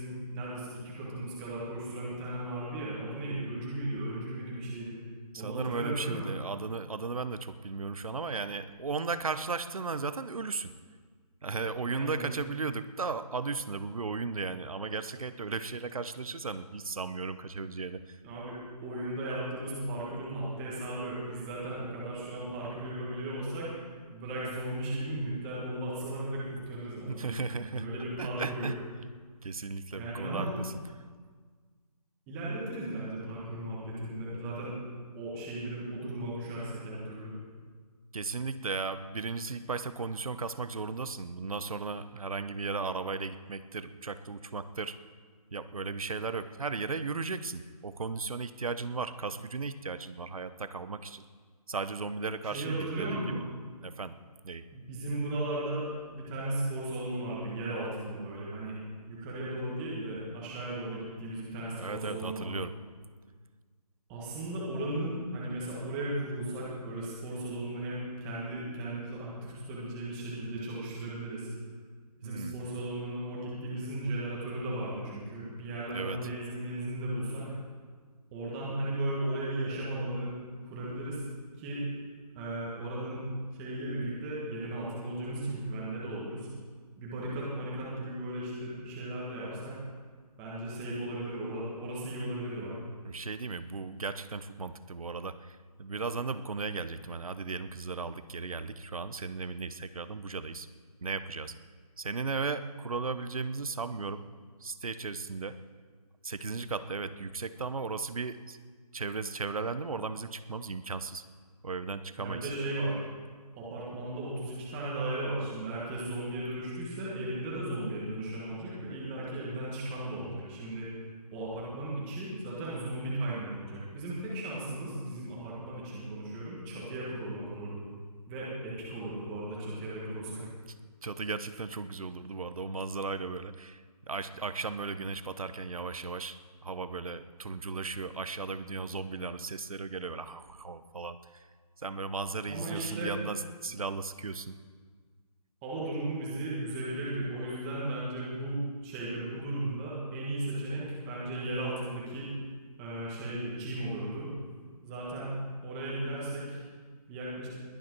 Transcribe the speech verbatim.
neredeyse iki katımız kadar koşturan bir tane vardı ya. Adı neydi? Öncü müydü? Öncü müydü bir şeydi? Sanırım öyle bir şeydi. Adını adını ben de çok bilmiyorum şu an ama yani onunla karşılaştığın an zaten ölüsün. Yani oyunda kaçabiliyorduk da adı üstünde bu bir oyundu yani. Ama gerçek hayatta öyle bir şeyle karşılaşırsan hiç sanmıyorum kaçabileceğini. Abi oyunda yaptığımız parkurun haddi hesabı yok. Biz zaten bu kadar şu an parkur yapabiliyor olsak bırak son bir şey değil mi? Nükleer bomba atsalar bile kurtarırız. Böyle bir parkur yok. Kesinlikle yani bu konuda haklısın. İlerletiriz bence parkur muhabbetinde. Zaten o şeylerin oturma düşersek ya türlü. Kesinlikle ya. Birincisi ilk başta kondisyon kasmak zorundasın. Bundan sonra herhangi bir yere arabayla gitmektir, uçakta uçmaktır. Ya öyle bir şeyler yok. Her yere yürüyeceksin. O kondisyona ihtiyacın var. Kas gücüne ihtiyacın var hayatta kalmak için. Sadece zombilere karşı şey dediğim gibi. Efendim, değil. Bizim buralarda bir tane spor salonu vardı. Yer altında böyle hani yukarıya doğru değil de aşağıya doğru gittiğimiz bir tane spor salonu. Evet evet hatırlıyorum. Aslında oranın hani mesela oraya kurulsak böyle spor salonunu hem kendi kendimizi aktif tutabileceğimiz şekilde çalıştırabiliriz. Bizim hmm. spor salonunun o gittiğimizin jeneratörü de vardı çünkü bir yerde evet. benzin benzin de bulsak oradan hani böyle oraya bir yaşam alanı kurabiliriz ki e, oranın şeyiyle birlikte yerin altında olacağımız için güvenli de oluruz. Bir barikat barikat gibi böyle işte şeyler de yapsak bence safe olabilir, orası iyi olabilir. Şey değil mi? Bu gerçekten çok mantıklı bu arada. Birazdan da bu konuya gelecektim. Hani hadi diyelim kızları aldık, geri geldik. Şu an senin evindeyiz. Tekrardan Buca'dayız. Ne yapacağız? Senin eve kurulabileceğimizi sanmıyorum. Site içerisinde. sekizinci katta evet yüksekte ama orası bir çevresi çevrelendi mi? Oradan bizim çıkmamız imkansız. O evden çıkamayız. Bir de şey var. Apartmanda otuz iki tane daire var. Şimdi herkes zombiye dönüştüyse evinde de zombiye dönüşen olacak ve illaki evden çıkan da olacak. Şimdi o apartmanın içi zaten zombi kaynağı olacak. Bizim tek şansımız bizim apartman için konuşuyorum. Çatıya kurulmak olurdu. Ve epik olurdu bu arada çatıya da kurulsak. Çatı gerçekten çok güzel olurdu bu arada o manzarayla böyle. Akşam böyle güneş batarken yavaş yavaş hava böyle turunculaşıyor. Aşağıda bir dünya zombiler sesleri geliyor böyle falan. Sen böyle manzarayı izliyorsun işte, bir yandan silahla sıkıyorsun. Hava durumu bizi üzebilir. O yüzden bence bu şeyde bu durumda en iyi seçenek bence yer altındaki e, şey çim olurdu. Zaten oraya gidersek yaklaşık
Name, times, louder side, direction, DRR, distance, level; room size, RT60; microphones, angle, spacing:
voice 1, 0.0-5.0 5.3-6.3 11.9-12.3 18.2-18.6 18.8-23.7 24.1-28.7 29.9-30.5 32.3-34.7 35.1-37.4 52.4-53.4 54.7-55.9 56.1-58.8 59.1-62.7 64.1-71.5 72.2-77.5 78.3-80.3 80.6-81.2 81.6-81.8 82.3-83.2 83.5-86.5 87.0-89.7 90.4-92.7 112.2-113.0 113.6-121.0 121.3-127.8 128.3-130.4 142.5-143.1 145.6-152.3 152.8-154.3 154.8-155.3 155.6-156.6 157.1-157.5, right 1 dB, 10° right, -6 dB, 1.5 m, -36 dB
voice 2, 5.3-10.7 11.4-18.2 27.1-27.9 28.2-28.8 29.4-30.7 38.1-45.0 45.5-51.2 51.7-53.4 53.8-54.2 54.4-54.6 61.8-62.7 72.2-72.5 75.9-76.2 93.0-100.7 101.0-101.5 102.0-104.2 104.6-105.6 106.2-108.6 108.9-111.2 111.6-112.5 131.0-141.5 141.8-144.5, right 4 dB, 60° right, 13 dB, 0.9 m, -36 dB
21.0 x 9.3 x 4.6 m, 1.6 s
figure-of-eight pair, 170°, 21 cm